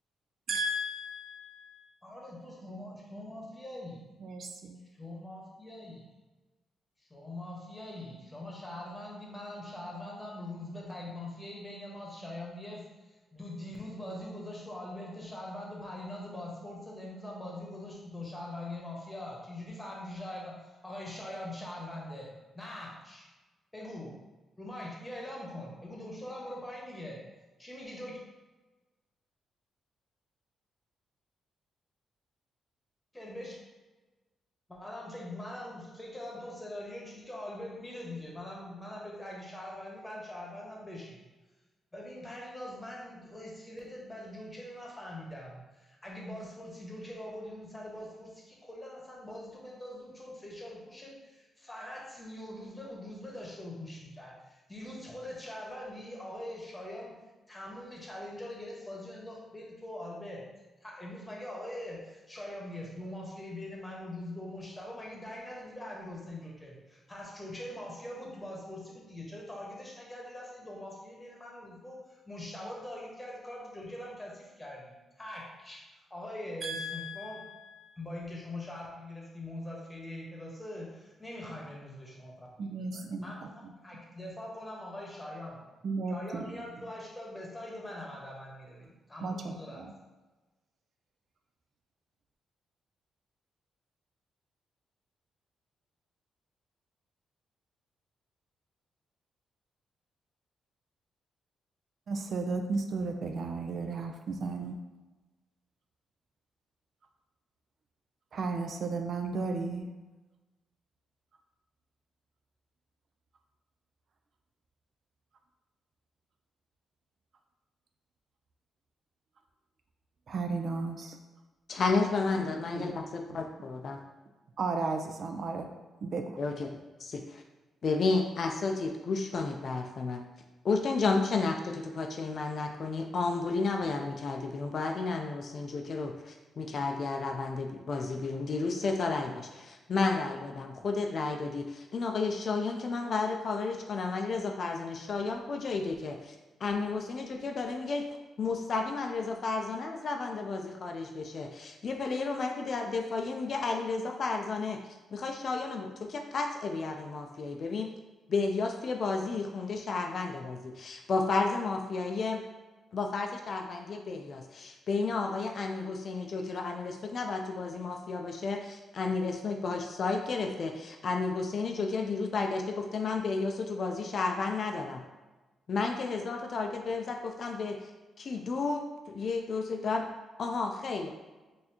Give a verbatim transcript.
Allez, doucement, je commence vieille. مرسی. شما فیایی شما مافیایی شما شهروندی، منم شهروندم. روز به تایید مافیایی بین ماست. شایان بیف دو دیروز بازی گذاشت تو آلبرت شهروند و پریناز باسپورت، امروز هم بازی گذاشت تو دو شهروندی مافیا. چجوری فهمیدی شایان آقای شایان شهرونده؟ نقش بگو، رو مایک بیا اعلام کن، بگو دکترم برو پایین دیگه. چی میگی جوی کربش؟ منم فکر منم فکر کردم تو سناریو چیزی که آلبرت میره دیگه. منم منم به اگه شهروندی من شهروندم بشین. ببین پریناز، من اسکلتت بر جوکر رو نفهمیدم. اگه باسپورسی جوکر آوردی اون سر باسپورسی که کلا اصلا بازی تو بنداز دور، چون فشار پوشت فقط سینیور روزبه بود. روزبه داشت رو پوش میکرد. دیروز خودت شهروندی، آقای شایان تموم چالنجا رو گرفت، بازی رو انداخت بین تو و آلبرت. امروز مگه آقای شایان بیف دو مافیایی بین من و روزبه و مجتبی مگه دنگ ندادی به امیرحسین جوکر؟ پس جوکر مافیا بود، تو بازپرسی بود دیگه. چرا تارگتش نکردی؟ رفتی دو مافیایی بین من و روزبه و مجتبی رو تارگت کردی، کارت جوکر هم کثیف کردی. تک آقای اسنوک، ما با اینکه شما شهروند گرفتی موزت خیلی کلاسه، نمیخوایم امروز به شما فقط. من تک دفاع کنم آقای شایان. شایان میاد تو هشتاد به ساید من هم عدمن میره. تمام شد رفت. صدات نیست دورت بگم اگه داری حرف میزنی. پرین صدا من داری؟ پریناز چالش به من داد، من یه لحظه پاک بردم. آره عزیزم، آره بگو. اوکی سی. ببین اساتید گوش کنید به حرف من. اوشتون جان میشه نقدتو تو پاچه من نکنی؟ آمبولی نباید میکردی بیرون، باید این امیرحسین جوکر رو میکردی از روند بازی بیرون. دیروز سه تا رای داشت، من رای دادم، خودت رای دادی. این آقای شایان که من قراره کاورش کنم، ولی رضا فرزانه شایان کجاییده که امیرحسین جوکر داره میگه مستقیم علیرضا فرزانه از روند بازی خارج بشه. یه پلیر رو من که در دفاعی میگه علیرضا فرزانه، میخوای شایان رو، تو که قطع به یقین مافیایی. ببین بهیاس توی بازی خونده شهروند بازی با فرض مافیایی، با فرض شهروندی بهیاس بین آقای امیرحسین جوکر و امیر اسنوک نباید تو بازی مافیا باشه. امیر اسنوک باهاش سایت گرفته. امیرحسین جوکر دیروز برگشته گفته من بهیاس رو تو بازی شهروند ندارم. من که هزار تا تارگت بهم زد، گفتم به کی؟ دو یک دو سه دارم. آها خیلی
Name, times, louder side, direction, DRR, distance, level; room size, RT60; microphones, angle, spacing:
voice 1, 0.5-1.8 4.2-4.8 76.6-77.8 82.6-83.7 85.8-86.9 89.2-89.9 102.1-104.8 108.3-109.9 120.3-121.2 122.7-123.0 124.6-125.7 126.0-126.4, right 3 dB, 60° right, 5 dB, 0.3 m, -35 dB
voice 2, 2.0-4.0 5.0-5.9 7.1-23.3 23.7-24.1 24.6-27.3 27.6-28.2 33.1-33.6 34.7-41.3 41.9-57.2 57.5-60.4 60.8-77.4 78.0-83.3 83.8-85.7 86.1-89.9, left 1 dB, 15° left, -3 dB, 1.1 m, -43 dB
voice 3, 121.7-124.0 126.4-126.7 127.0-127.4 127.8-130.2 130.6-146.4 146.6-148.0 148.4-154.8 155.1-157.9 158.3-162.4 162.9-175.0 175.7-177.8 178.2-180.1 180.4-181.1, left 4 dB, 55° left, 3 dB, 0.3 m, -32 dB
4.0 x 2.7 x 2.8 m, 1.2 s
cardioid pair, 80°, 0 cm